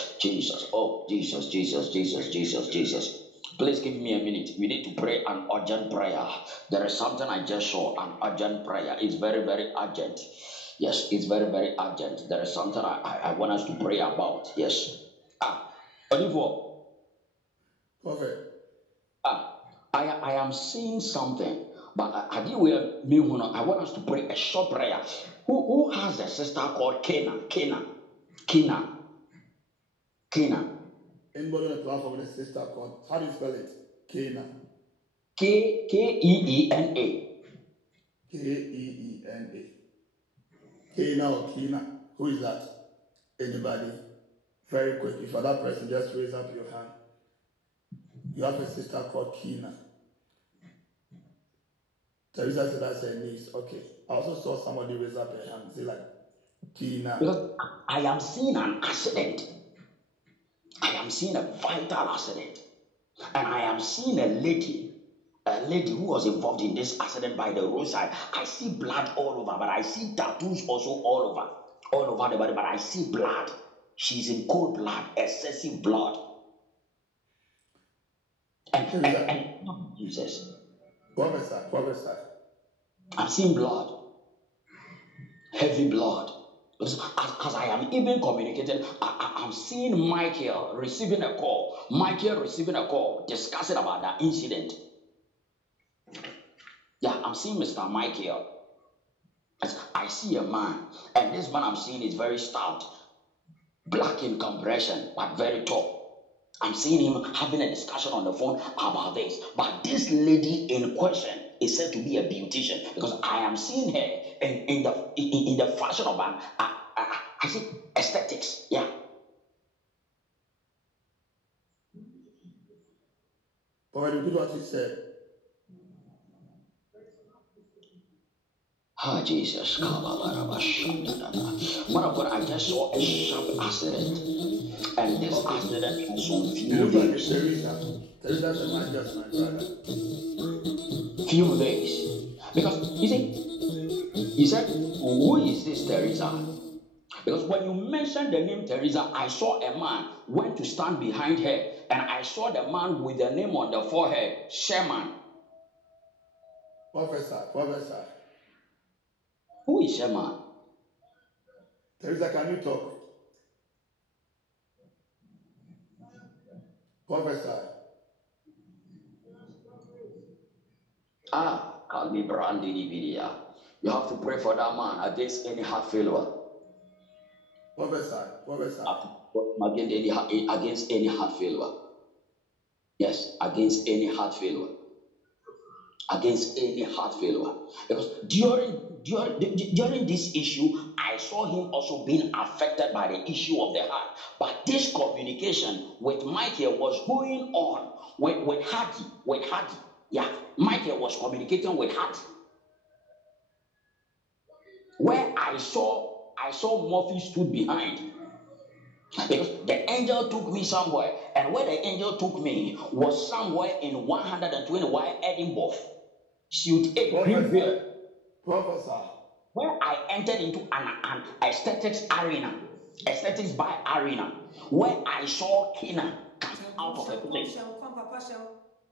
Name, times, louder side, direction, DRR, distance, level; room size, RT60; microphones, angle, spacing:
voice 1, 0.0-3.1 3.6-14.9 15.4-16.6 19.2-19.5 19.9-27.8 28.5-28.8 30.3-30.7 35.4-37.2 48.2-48.3 57.2-59.6 60.7-62.5 63.2-64.9 65.5-71.5 71.9-73.5 74.0-76.2 78.7-80.6 83.1-83.9 84.7-86.3 86.8-94.7 96.1-96.7 97.0-98.4 99.6-103.0 103.9-105.9 106.6-117.6 117.9-118.9 121.9-122.1 126.9-127.0 129.0-134.2 134.6-137.3 140.4-142.1 142.4-143.3 143.7-144.7 145.0-146.5 147.1-156.9 159.7-160.4 166.0-166.2 166.5-166.6 169.3-169.4 169.6-170.2 171.2-173.4 173.8-177.8 178.8-178.9 179.3-181.7 183.0-184.7 185.5-199.8 200.1-202.2 204.7-206.0 206.4-208.6 209.1-215.8 216.5-217.7 219.5-227.5, equal, ahead, -1 dB, 1.3 m, -28 dB
voice 2, 18.0-18.4 31.3-33.7 34.1-34.5 38.3-39.7 40.9-41.8 42.2-42.7 43.4-44.0 44.7-46.9 48.3-49.8 52.3-56.0 56.7-57.2 78.9-79.2 81.2-82.2 123.9-124.9 135.3-135.6 136.7-137.8 138.2-139.6 156.9-158.1 162.0-162.8 167.1-167.7 177.8-178.9 217.1-217.7 218.4-219.1, right 1 dB, 30° right, 1 dB, 1.2 m, -31 dB
sound 1, 129.7-146.8, left 1 dB, 25° left, 0.8 m, -32 dB
voice 3, 226.6-228.5, right 2 dB, 50° right, -1 dB, 3.3 m, -38 dB
18.0 x 6.1 x 4.4 m, 0.93 s
head